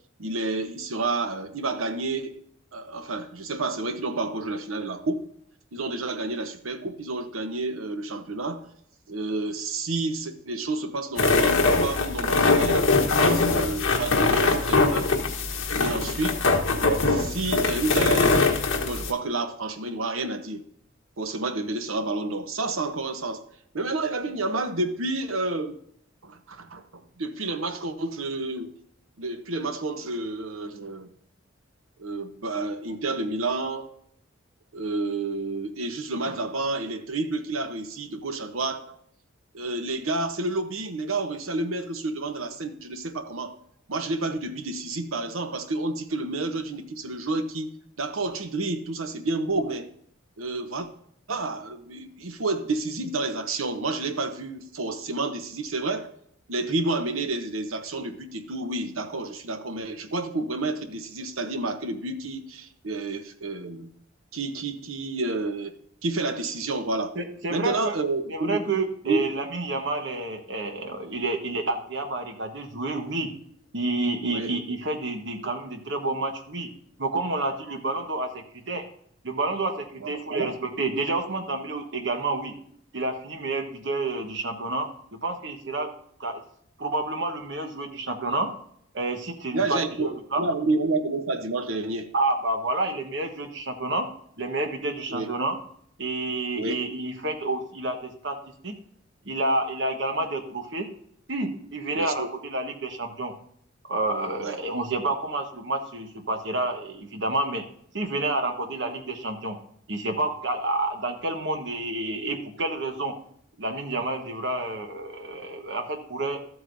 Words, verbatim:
il, est, il, sera, il va gagner, euh, enfin, je ne sais pas, c'est vrai qu'ils n'ont pas encore joué la finale de la Coupe. Ils ont déjà gagné la Super Coupe, ils ont gagné euh, le championnat. Euh, si les choses se passent dans le temps, ensuite, si je crois que là, franchement, il n'y aura rien à dire. Forcément, Dembélé sera ballon d'or. Ça, c'est encore un sens. Mais maintenant, il a vu Yamal depuis, euh, depuis les matchs contre, depuis les matchs contre euh, euh, bah, Inter de Milan. Euh, et juste le match d'avant et les dribbles qu'il a réussi de gauche à droite, euh, les gars, c'est le lobbying, les gars ont réussi à le mettre sur le devant de la scène, je ne sais pas comment. Moi je n'ai pas vu de but décisif par exemple, parce qu'on dit que le meilleur joueur d'une équipe c'est le joueur qui, d'accord tu dribbles, tout ça c'est bien beau, mais euh, voilà, ah, il faut être décisif dans les actions. Moi je ne l'ai pas vu forcément décisif, c'est vrai, les dribbles ont amené des, des actions de but et tout, oui d'accord, je suis d'accord, mais je crois qu'il faut vraiment être décisif, c'est-à-dire marquer le but qui... Euh, euh, qui, qui, qui, euh, qui fait la décision, voilà. C'est Maintenant, vrai, euh, vrai que Lamine Yamal, est, est, il, est, il est agréable à regarder jouer, oui. Il, il, oui. il, il fait des, des, quand même de très bons matchs, oui. Mais comme on l'a dit, le ballon d'or a ses critères. Le ballon d'or a ses critères, il faut les respecter. Déjà, Ousmane Dembélé également, oui. Il a fini meilleur buteur du championnat. Je pense qu'il sera probablement le meilleur joueur du championnat. Euh, si tu Là, j'ai dit ça dimanche dernier. Ah, bah voilà, il est meilleur joueur du championnat, le meilleur buteur du championnat. Oui. Et, oui. et il, fait aussi, il a des statistiques, il a, il a également des trophées. Si il venait à côté de la Ligue des Champions, euh, ouais. on ne sait pas comment ce match se, se passera, évidemment, mais s'il venait à rapporter la Ligue des Champions, il ne sait pas dans quel monde et, et pour quelle raison Lamine Yamal devra, euh, en fait, pourrait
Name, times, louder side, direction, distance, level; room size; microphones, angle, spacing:
voice 1, 0.2-2.3 2.7-5.2 5.7-8.6 9.1-15.1 15.7-16.4 17.0-20.6 21.2-23.4 23.7-25.8 26.2-28.7 29.2-31.1 32.0-33.9 34.7-39.0 39.5-43.6 43.9-47.7 48.0-49.9 50.4-50.9 51.3-56.1 56.5-63.9 64.3-65.7 66.0-67.2 67.5-68.6 69.0-69.2 74.3-74.5 80.0-80.5 89.5-90.1 90.4-92.1 95.1-95.3 96.6-96.8 101.9-102.3 104.4-104.6, right 2 dB, 85° right, 1.0 m, -30 dB
sound 1, 11.2-19.1, left 3 dB, 75° left, 1.3 m, -22 dB
voice 2, 67.1-67.9 68.3-73.3 73.7-76.7 77.0-78.8 79.2-82.5 82.9-85.9 86.2-86.4 86.8-88.5 88.9-90.4 92.1-94.1 94.4-95.6 96.0-98.4 98.6-98.8 99.2-100.9 101.3-103.3 103.9-107.6 107.9-109.6 109.9-113.2 113.6-116.4, right 2 dB, 60° right, 1.2 m, -29 dB
13.0 x 7.9 x 2.6 m
head